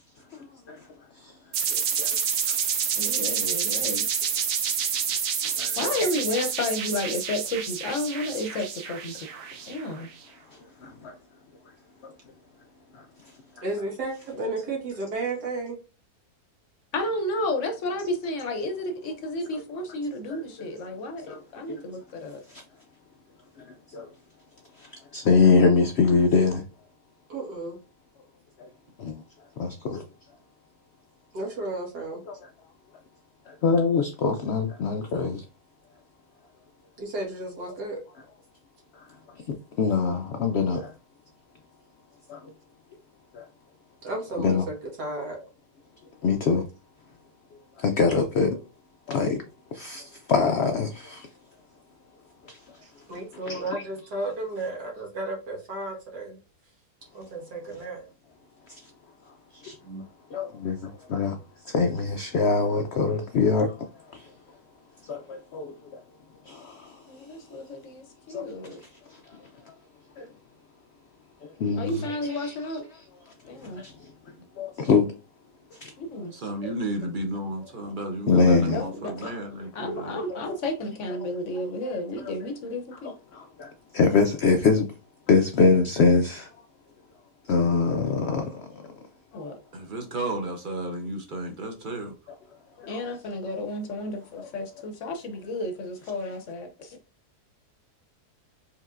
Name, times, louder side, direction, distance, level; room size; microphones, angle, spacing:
voice 1, 0.3-0.8 1.2-1.3 1.7-2.2 2.5-2.6 3.2-3.3 5.1-5.8 10.5-11.1 12.0-12.1 12.9-13.0 14.3-14.4 21.3-21.4 21.7-21.8 22.5-22.6 23.6-24.1 24.8-26.6 28.6-28.7 29.0-29.2 29.6-30.0 32.3-32.4 33.5-35.4 39.5-40.9 42.3-42.5 43.3-43.5 44.4-44.7 46.2-46.6 47.8-48.6 49.1-49.4 49.7-51.3 52.5-52.6 53.5-53.8 58.7-58.8 59.5-59.7 60.3-61.4 61.7-64.3 65.0-66.0 66.5-67.0 68.3-68.5 68.8-69.4 70.2-70.3 71.6-72.5 73.6-74.1 74.6-75.1 75.8-75.9 78.3-78.8 79.2-79.3 80.1-80.2 83.0-84.9 85.3-86.5 87.5-88.8, left 4 dB, 90° left, 0.5 m, -24 dB
sound 1, 1.5-10.1, right 7 dB, 65° right, 1.0 m, -28 dB
voice 2, 3.0-4.1 5.8-9.1 9.7-10.1 16.9-22.4 67.1-68.8 71.8-72.8 73.5-73.8 76.0-76.3 78.7-79.4 79.7-83.1 87.5-87.7 89.3-89.6 92.8-97.0, left 1 dB, 60° left, 0.9 m, -32 dB
voice 3, 13.6-15.8 27.3-27.8 31.3-32.2 37.0-38.0 44.0-44.6 45.0-45.4 53.1-56.4 57.1-58.1 59.8-60.0, right 2 dB, 90° right, 2.0 m, -33 dB
voice 4, 76.3-80.2 89.7-92.2, right 1 dB, 50° right, 0.6 m, -33 dB
4.6 x 3.6 x 2.4 m
omnidirectional pair, 1.7 m